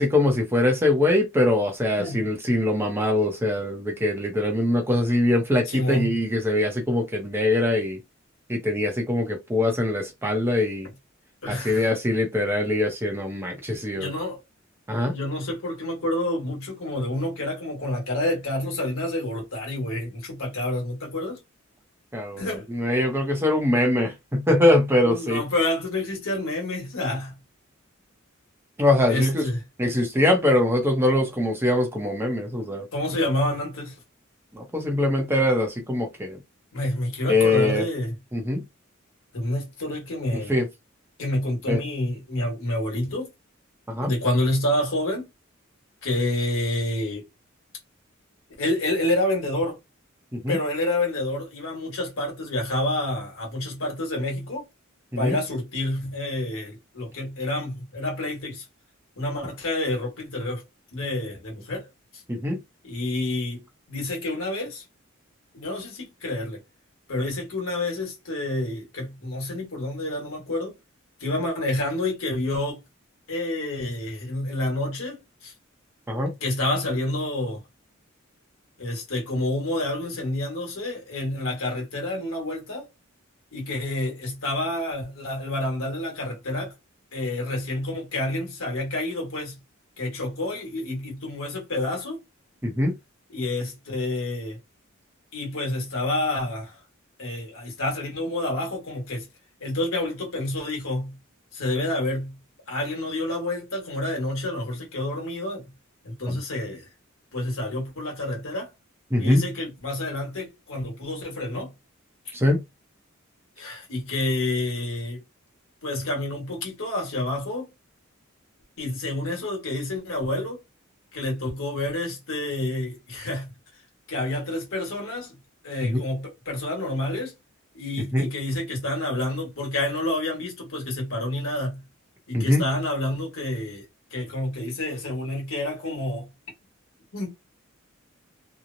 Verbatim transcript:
Sí, como si fuera ese güey, pero, o sea, sin, sin lo mamado, o sea, de que literalmente una cosa así bien flaquita Simón. y, y que se veía así como que negra y, y tenía así como que púas en la espalda y así de así literal y yo así, no manches, y Yo yo, no, ajá. yo no sé por qué me acuerdo mucho como de uno que era como con la cara de Carlos Salinas de Gortari, güey. Un chupacabras, ¿no te acuerdas? Cabrón, no, yo creo que eso era un meme, pero No, sí. pero antes no existían memes. Ah, O sea, sí que este, existían, pero nosotros no los conocíamos como memes, o sea, ¿cómo se llamaban antes? no, pues simplemente era así como que, Me, me quiero acordar eh, de, ujú, de una historia que en me, fin, que me contó eh, mi, mi, ab- mi abuelito ajá, de cuando él estaba joven, que él, él, él era vendedor, ujú, pero él era vendedor, iba a muchas partes, viajaba a, a muchas partes de México para ir a ujú, surtir eh, lo que era, era Playtex, una marca de ropa interior de, de mujer. ujú, Y dice que una vez, yo no sé si creerle, pero dice que una vez, este, que no sé ni por dónde era, no me acuerdo, que iba manejando y que vio eh, en, en la noche ajá, que estaba saliendo este, como humo de algo incendiándose en la carretera en una vuelta y que estaba la- el barandal de la carretera eh, recién como que alguien se había caído, pues, que chocó y, y, y tumbó ese pedazo ujú, y este, y pues estaba, eh, ahí estaba saliendo humo de abajo, como que, entonces mi abuelito pensó, dijo, se debe de haber, alguien no dio la vuelta, como era de noche, a lo mejor se quedó dormido, entonces se, pues se salió por la carretera, y ujú, dice que más adelante, cuando pudo, se frenó, sí, y que, pues caminó un poquito hacia abajo, y según eso que dice mi abuelo, que le tocó ver este, que había tres personas, eh, ujú, como pe- personas normales, y, y ujú, que dice que estaban hablando, porque a él no lo habían visto, pues que se paró ni nada, y que ujú, estaban hablando que, que como que dice, según él, que era como,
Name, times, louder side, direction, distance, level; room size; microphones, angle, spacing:
voice 1, 0.0-8.0 8.5-10.9 11.5-14.1 14.9-15.2 22.1-25.4 28.8-29.4 29.8-32.9 34.5-36.4 37.3-37.8 38.3-38.6 40.3-40.7 41.7-41.8 43.9-44.1 50.3-50.6 55.1-55.4 62.3-62.6 76.1-76.3 92.6-92.9 106.3-106.4 109.1-109.4 112.3-112.6 125.8-126.0 128.1-128.3 132.3-132.6, left 1 dB, 10° right, 0.6 m, -23 dB
voice 2, 5.6-6.2 11.4-11.9 13.9-14.4 15.1-21.4 22.4-22.7 25.0-27.4 29.1-29.6 32.9-33.9 36.7-38.2 39.3-40.6 41.2-43.3 44.0-45.3 46.0-47.2 48.6-49.8 50.5-54.6 55.2-58.6 59.2-60.6 60.9-61.9 62.8-64.8 65.5-66.6 67.1-70.7 71.2-72.8 73.3-75.5 76.4-77.6 78.8-82.9 83.5-86.7 87.1-89.6 90.0-92.2 93.3-94.6 95.3-96.7 97.2-99.3 99.6-101.2 101.5-102.4 102.7-105.7 106.0-106.9 107.3-108.7 109.2-111.7 113.6-115.2 115.8-117.7 118.8-120.6 121.1-123.5 124.1-125.3 125.6-127.3 127.7-131.8 132.3-133.8 134.1-136.3 137.1-137.3, left 1 dB, 75° left, 1.2 m, -28 dB
2.8 x 2.0 x 2.5 m
head